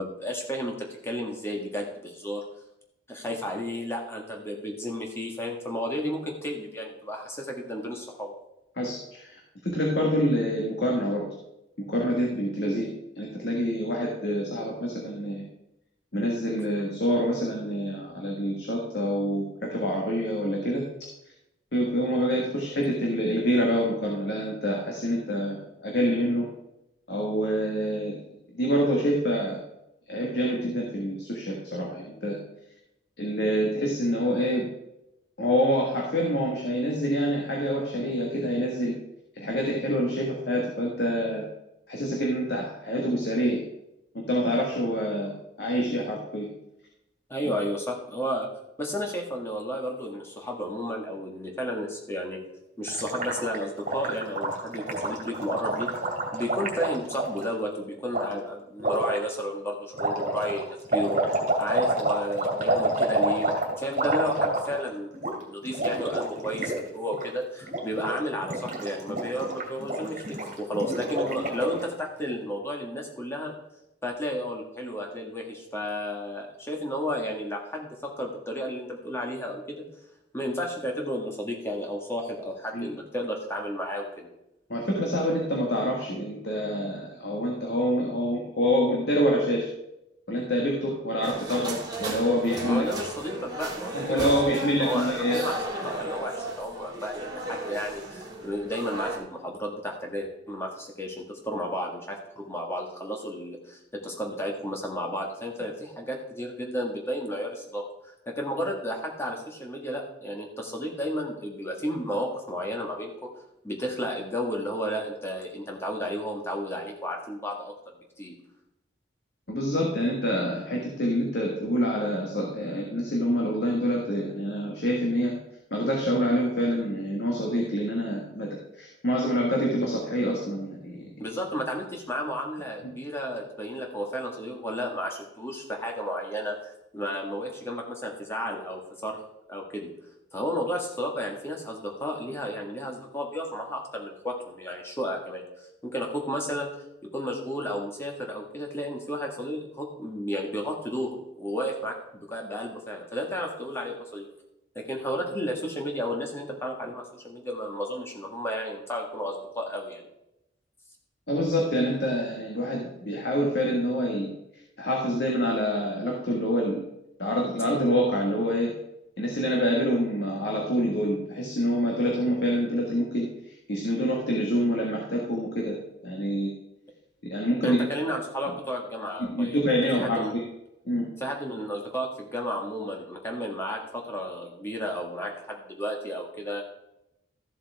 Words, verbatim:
مبقاش فاهم انت بتتكلم ازاي، بجد بهزار، خايف عليه، لا انت ب- بتذم فيه، فاهم؟ فالمواضيع دي ممكن تقلب، يعني بتبقى حساسه جدا بين الصحاب. حصل. فكرة برضو المقارنة برضو، المقارنة ديت بنت لذيذ. يعني انت تلاقي واحد صاحبك مثلا منزل صور مثلا على الشط او راكب عربية ولا كده، في في يوم ما بقى تخش حتة ال- الغيرة بقى والمقارنة، لا انت حاسس ان انت اقل منه، او آه، دي برضه شايفها عيب جامد جدا في السوشيال بصراحة. يعني انت اللي تحس ان هو ايه، هو حرفيا ما هو مش هينزل يعني حاجة وحشة ليا كده، هينزل الحاجات الحلوة اللي شايفها في حياته، فانت حاسسك ان انت حياته مثالية وانت ما تعرفش هو عايش ايه حرفيا. ايوه ايوه صح. هو بس انا شايف ان والله برضو ان الصحاب عموما، او ان فعلا الس- يعني مش الصحاب بس، لا الاصدقاء يعني، او حد يكون صديق ليك مقرب ليك، بيكون فاهم صاحبه دوت، وبيكون ع- مراعي مثلا برضو شعوره، مراعي تفكيره، عارف هو بيعمل كده ليه. شايف ده لو حد فعلا نضيف يعني، وقلبه كويس من جوه وكده، بيبقى عامل على صاحبه يعني، ما بي- ما بيعوزوش فيك وخلاص. لكن الم- لو انت فتحت الموضوع للناس كلها، فهتلاقي اه الحلو وهتلاقي الوحش. فشايف ان هو يعني لو حد فكر بالطريقه اللي انت بتقول عليها او كده، ما ينفعش تعتبره انه صديق يعني، او صاحب، او حد انك تقدر تتعامل معاه وكده. ما الفكرة صعبة ان انت ما تعرفش انت، هو انت هو هو هو مداري ورا شاشة، ولا انت قابلته ولا عرفت تاخده، ولا هو ما هو بيحمل ده لك، مش صديقك بقى، ما هو ده ولا كده هو يعني. بيحمل لك هو انا بتكلم على المسؤوليات. صديقك اللي هو عشرة عمرك بقى، يعني حد يعني دايما معاه في المحاضرات بتاعتك، دايما معاه في السكاشن، تفطروا مع بعض، مش عارف تخرجوا مع بعض، تخلصوا ال- التاسكات بتاعتكم مثلا مع بعض، فاهم؟ ففي حاجات كتير جدا بتبين معيار الصداقه. لكن مجرد حد على السوشيال ميديا لا، يعني انت الصديق دايما بيبقى في مواقف معينه ما بينكم، بتخلق الجو اللي هو لا، انت انت متعود عليه وهو متعود عليك، وعارفين بعض اكتر بكتير. بالظبط. يعني انت حته اللي انت تقول على ص- الناس اللي هم الاونلاين دولت، يعني انا شايف ان هي ما اقدرش اقول عليهم فعلا ان هو صديق، لان انا مت- معظم العلاقات دي بتبقى سطحيه اصلا يعني. بالظبط، ما تعاملتش معاه معاملة كبيرة تبين لك هو فعلا صديقك ولا لا، ما عاشرتوش في حاجة معينة، ما ما وقفش جنبك مثلا في زعل أو في فرح أو كده. فهو موضوع الصداقة يعني، في ناس أصدقاء ليها يعني، ليها أصدقاء بيقفوا معاها أكتر من إخواتهم يعني، الشقق كمان. ممكن أخوك مثلا يكون مشغول أو مسافر أو كده، تلاقي إن في واحد صديق أخوك يعني بيغطي دوره وواقف معاك بق- بقلبه فعلا، فده تعرف تقول عليه ده صديق. لكن حوارات السوشيال ميديا أو الناس اللي أنت بتتعرف عليهم على السوشيال ميديا، ما ما أظنش إن هم يعني ينفعوا يكونوا أصدقاء أوي يعني. اه بالظبط. يعني انت يعني الواحد بيحاول فعلا ان هو ي- يحافظ دايما على علاقته اللي هو ال- العرض العرض الواقع اللي هو ايه، الناس اللي انا بقابلهم على طول دول بحس ان هم دولت هم فعلا دولت اللي ممكن يسندوني وقت اللزوم ولما احتاجهم وكده يعني. يعني ممكن انت كلمني عن صحابك بتوع الجامعة. يدوك طيب انت في عينيهم حد من حرفيا. مم. في حد من اصدقائك في الجامعة عموما مكمل معاك فترة كبيرة، او معاك لحد دلوقتي او كده؟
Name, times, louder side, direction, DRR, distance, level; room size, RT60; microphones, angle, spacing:
voice 1, 0.0-2.4 3.1-8.3 47.3-48.5 48.8-52.4 52.8-55.9 56.3-61.2 61.6-73.6 74.0-79.8 80.3-84.3 92.6-113.3 113.6-117.7 118.2-118.4 131.2-139.2 139.5-139.9 140.3-146.7 147.0-154.3 154.8-160.1 170.6-170.7 177.6-180.3 181.2-186.6, equal, 15° left, 1 dB, 1.8 m, -33 dB
voice 2, 8.8-9.3 9.6-11.3 11.9-12.9 13.2-15.4 16.1-20.8 21.7-26.5 27.1-28.2 28.5-29.6 30.1-32.4 33.2-34.7 35.4-39.0 39.4-41.5 41.9-43.6 44.3-46.5 82.7-82.9 84.7-89.7 90.3-92.9 93.9-95.4 119.5-125.4 125.7-128.5 128.8-131.1 132.8-133.0 161.3-164.3 164.8-166.8 167.2-168.8 169.2-173.3 173.7-175.8 176.0-176.5 177.2-177.9 179.2-180.4 180.9-181.1, equal, 70° left, -1 dB, 1.7 m, -26 dB
Gurgling, 52.8-57.5 58.1-58.2 58.8-59.2 59.9-64.9 65.1-65.3 65.6-66.8 67.0-67.3 67.6-68.1 68.4-71.8, right 1 dB, 45° right, 2.6 m, -28 dB
sound 1, 91.2-99.2, right 1 dB, 25° right, 2.2 m, -35 dB
14.0 x 7.3 x 3.6 m, 0.86 s
head